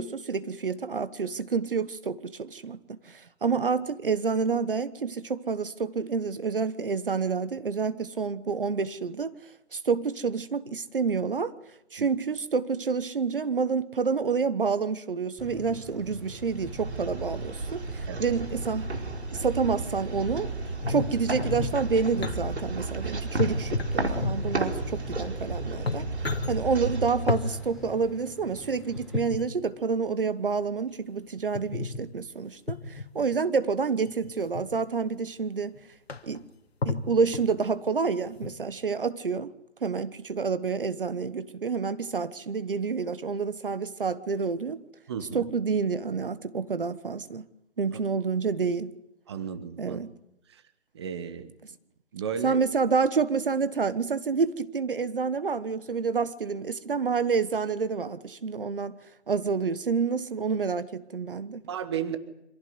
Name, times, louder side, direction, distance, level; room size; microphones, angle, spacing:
voice 1, 0.0-9.3 9.7-11.5 11.9-18.9 19.3-20.5 20.9-26.1 26.5-35.8 36.2-36.4 36.8-39.5 39.8-44.8 45.3-47.4 47.8-48.9 49.8-50.1 52.4-59.0 59.3-61.6, right 5 dB, 50° right, 1.2 m, -28 dB
coffe machine motor, 15.4-29.2, right 2 dB, ahead, 1.1 m, -46 dB
sound 1, 16.0-28.1, right 2 dB, 65° right, 4.7 m, -33 dB
sound 2, 20.8-22.4 23.4-24.7 25.3-25.4 25.7-26.5 27.3-27.5 28.9-29.4 31.5-32.0 32.7-33.0 34.1-34.6 35.4-35.5 35.7-35.8 36.1-36.4 36.8-37.7 38.4-38.5, left 3 dB, 60° left, 2.6 m, -31 dB
voice 2, 45.1-45.5 49.3-50.0 50.9-51.5 52.1-52.6 61.7-62.2, right 7 dB, 20° right, 1.3 m, -33 dB
26.5 x 17.0 x 9.7 m
figure-of-eight pair, 155°, 35 cm